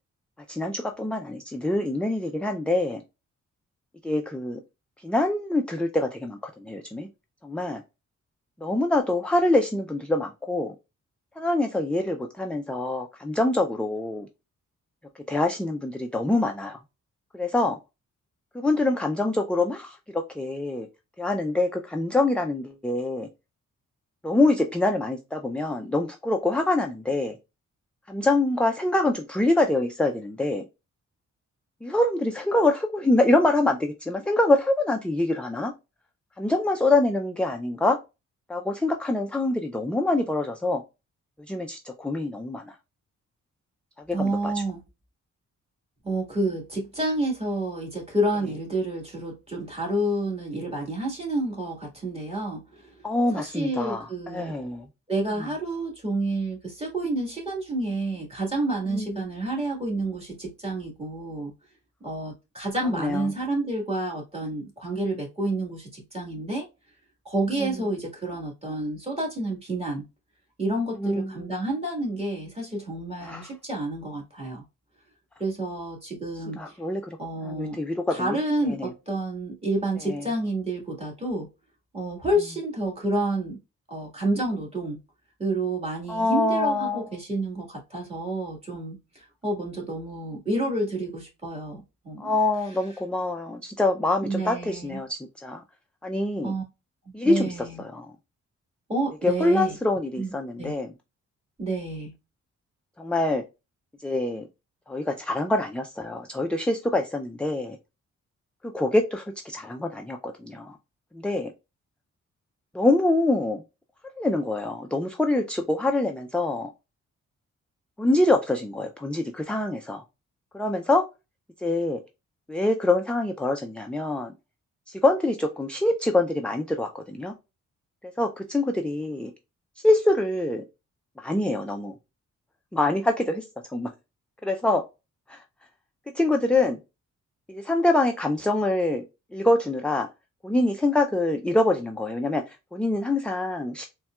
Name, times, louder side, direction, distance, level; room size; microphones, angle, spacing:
voice 1, 0.5-3.0 4.0-4.6 5.0-7.1 7.4-7.8 8.6-10.7 11.4-14.3 15.3-16.8 17.3-17.8 18.5-20.9 21.2-23.3 24.2-27.4 28.1-30.6 31.8-35.7 36.4-38.0 38.5-40.8 41.5-42.6 44.1-44.6 53.0-54.9 58.9-59.1 62.9-63.3 67.6-67.7 71.0-71.5 73.2-73.5 76.6-77.0 77.4-78.4 78.8-78.9 80.1-80.2 86.1-87.0 92.2-95.6 96.0-96.5 97.1-98.1 99.2-100.9 103.0-103.4 104.0-104.5 104.9-107.8 108.7-110.8 111.1-111.5 112.7-113.6 114.2-116.7 118.0-120.0 120.5-121.0 121.6-122.0 122.5-124.3 125.0-127.3 128.2-129.3 129.8-130.6 131.2-131.9 132.7-133.4 133.7-133.9 134.4-134.8 135.3-135.4 136.2-136.8 137.5-139.0 139.3-140.1 140.4-143.9, left 2 dB, 5° left, 0.3 m, -25 dB
voice 2, 44.1-44.8 46.0-53.0 53.3-54.5 55.1-61.5 62.0-66.7 67.3-70.0 70.6-74.6 75.4-76.8 77.2-77.8 78.1-81.5 81.9-83.6 83.9-85.0 85.4-92.4 92.6-92.8 94.2-95.0 96.4-96.6 97.2-97.8 98.9-99.8 100.2-100.7 101.6-102.1, right 1 dB, 20° right, 1.7 m, -29 dB
4.0 x 2.2 x 2.3 m
cardioid pair, 65°, 31 cm